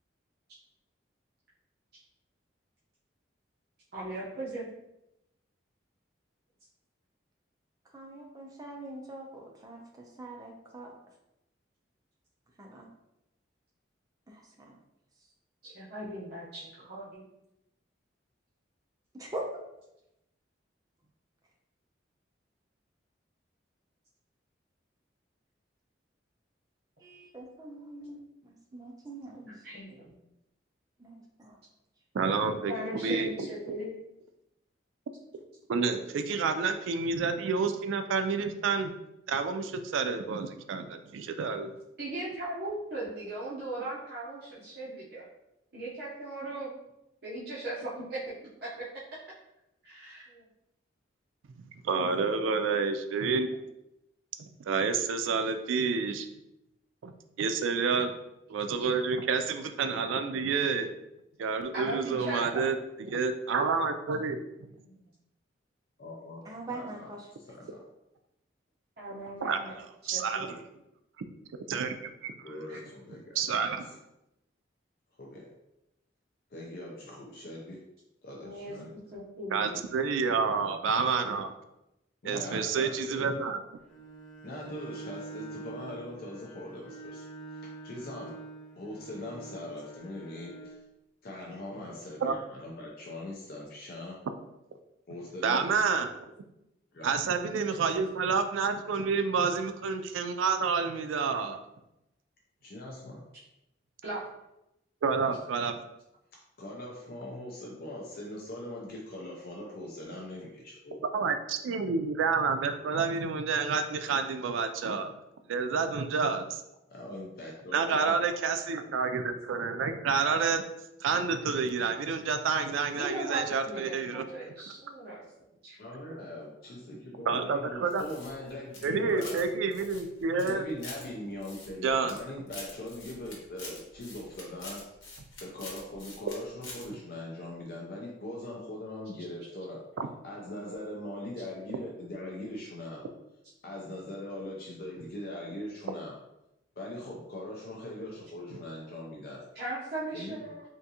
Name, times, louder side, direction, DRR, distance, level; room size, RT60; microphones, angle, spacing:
voice 1, 3.9-4.7 15.6-17.3 29.4-30.1 32.7-33.9 42.0-45.3 45.7-46.7 47.2-48.2 48.6-48.7 49.8-50.4 61.7-62.7 64.7-65.0 69.0-69.8 70.1-70.5 72.7-72.8 78.4-78.7 79.1-79.8 104.0-104.2 123.0-125.2 125.6-125.8 149.5-150.6, right 1 dB, 55° right, -8 dB, 0.7 m, -38 dB
voice 2, 7.9-10.9 12.6-12.9 14.3-14.7 19.1-19.5 27.0-29.5 31.0-31.6 66.4-67.2, right 2 dB, 20° right, -1 dB, 0.5 m, -43 dB
voice 3, 32.1-33.3 35.7-38.9 39.3-41.7 51.6-53.5 54.4-56.3 57.0-57.1 57.4-58.1 58.5-60.9 61.4-62.7 63.1-64.4 69.4-69.6 70.1-70.5 71.7-72.3 73.4-73.9 79.5-81.5 82.2-83.6 92.2-92.3 95.4-96.1 97.0-101.6 105.0-105.8 111.1-115.1 115.5-116.6 117.7-120.6 121.0-124.2 127.3-128.0 128.8-130.6 131.8-132.2 140.0-140.1, right 5 dB, 90° right, 8 dB, 0.3 m, -29 dB
voice 4, 66.0-67.1 67.4-67.7 72.4-73.4 73.9-74.0 75.2-75.4 76.5-77.8 78.2-78.9 80.4-80.7 82.2-83.4 84.4-87.2 87.5-88.4 88.8-90.8 91.2-94.2 95.1-95.8 96.9-97.1 102.6-103.2 106.6-111.0 116.9-118.2 125.8-129.4 130.4-134.8 135.4-139.8 140.2-143.0 143.6-146.1 146.8-149.4 150.1-150.4, left 1 dB, 50° left, -2 dB, 0.5 m, -41 dB
Bowed string instrument, 83.8-90.8, right 3 dB, 20° left, 1.2 m, -46 dB
sound 1, 127.9-129.4 129.7-131.0 131.4-132.2 132.5-136.4 136.6-136.8, left 2 dB, 85° left, 1.0 m, -45 dB
3.6 x 2.5 x 2.7 m, 0.88 s
head